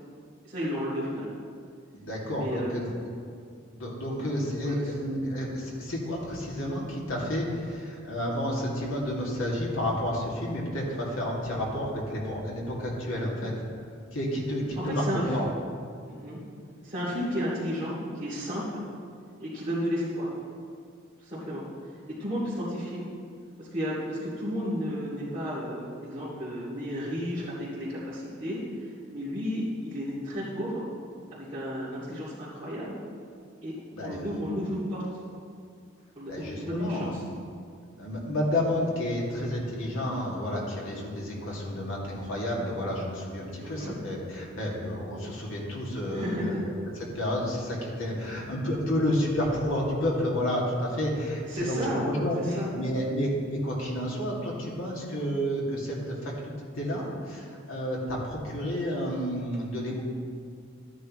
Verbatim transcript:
Ça, ils l'ont enlevé finalement. D'accord. Mais Donc, euh, do- donc euh, c'est ouais, euh, euh, c'est- c'est quoi précisément qui t'a fait euh, avoir un sentiment de nostalgie par rapport à ce film et peut-être faire un petit rapport avec l'époque l'époque actuelle en fait, qui, qui te, qui en te fait, c'est marque un f autant? mmh c'est un film qui est intelligent, qui est simple et qui donne de l'espoir, tout simplement. Et tout le monde peut s'identifier parce qu'il y a parce que tout le monde ne n'est pas, heu, exemple, heu, né riche avec des capacités, mais lui, il est né très pauvre avec un une intelligence incroyable et on lui Ben, ouvre on lui ouvre une porte, on on ben on lui donne une justement, chance. Euh, Ma- Matt Damon, qui est très intelligent, voilà, qui résout des équations de maths incroyables, voilà, je me souviens un petit peu, ça fait, ben, on se souvient tous euh, de, de cette période, c'est ça qui était un peu, un peu le super pouvoir du peuple, voilà, tout à fait, C'est c'est là où je te ça, rejoins, c'est mais, ça. mais, mais, mais quoi qu'il en soit, toi tu penses que, que cette faculté-là euh, t'a procuré euh, de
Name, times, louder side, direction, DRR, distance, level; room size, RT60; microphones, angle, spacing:
voice 1, 0.4-1.2 2.3-2.9 4.6-4.8 14.9-15.4 16.1-16.4 16.8-18.8 19.4-20.3 21.2-21.6 22.1-23.0 23.6-28.6 29.1-30.8 31.3-33.0 33.6-33.7 34.0-35.0 36.1-37.2 43.6-44.0 46.1-46.6 51.5-52.0 52.5-52.7, equal, 25° right, -12 dB, 2.7 m, -32 dB
voice 2, 1.9-2.8 3.2-3.3 3.7-13.5 14.1-15.5 33.9-34.5 36.3-37.1 38.0-46.7 47.0-60.0, equal, 75° left, -3 dB, 2.4 m, -30 dB
13.5 x 9.9 x 3.2 m, 2.2 s
head